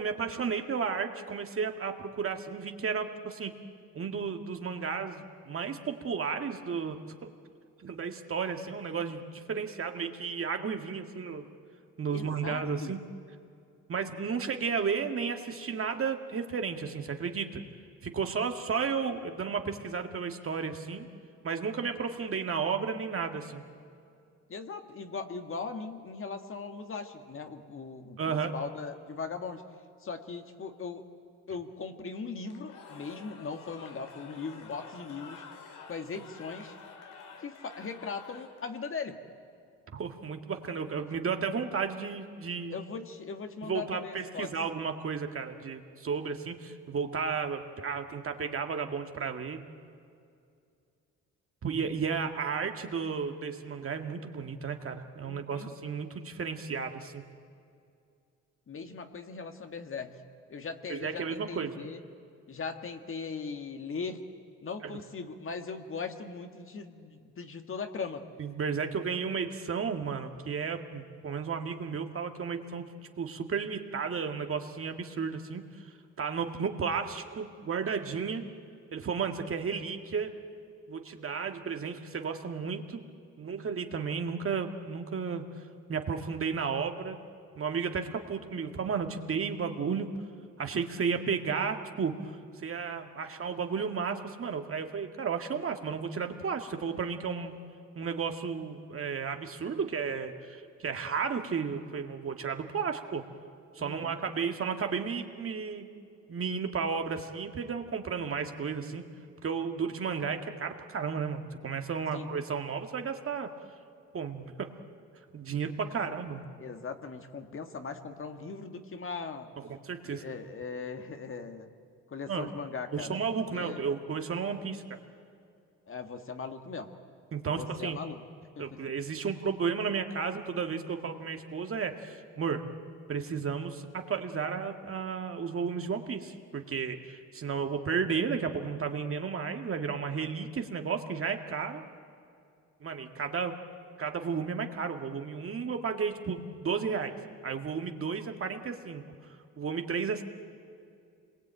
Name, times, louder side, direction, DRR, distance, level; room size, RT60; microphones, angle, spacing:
voice 1, 0.0-3.5 3.9-7.3 7.8-11.5 12.0-13.0 13.9-17.6 18.0-21.1 21.4-23.6 28.2-28.5 39.9-42.8 43.6-49.6 51.6-57.2 60.9-61.7 64.8-65.0 68.4-72.9 73.2-75.9 76.2-78.5 78.9-80.4 80.9-83.1 83.4-85.4 85.9-87.2 87.6-90.1 90.6-97.5 98.0-103.2 103.7-105.9 106.3-109.0 109.4-113.5 114.1-114.7 115.3-116.4 119.7-120.3 122.3-122.5 122.9-125.0 127.3-128.0 128.6-132.6 133.1-141.8 142.8-143.6 144.0-147.1 147.4-149.0 149.6-150.2, right 6 dB, 45° right, 5 dB, 2.0 m, -33 dB
voice 2, 12.1-12.9 24.5-29.6 30.0-31.0 31.5-35.4 35.9-36.8 37.4-39.2 42.7-44.5 55.2-55.7 58.7-60.2 60.5-62.0 62.5-64.3 64.6-68.3 87.9-88.0 103.8-104.2 112.1-112.3 115.8-116.2 116.6-119.5 120.0-121.7 122.1-123.2 123.5-123.8 125.9-126.9 127.5-128.2 128.6-128.8, left 5 dB, 45° left, 6 dB, 1.9 m, -39 dB
Cheering / Crowd, 32.5-38.8, left 5 dB, 80° left, 2.9 m, -49 dB
26.5 x 21.5 x 9.1 m, 2.4 s
cardioid pair, 90°, 30 cm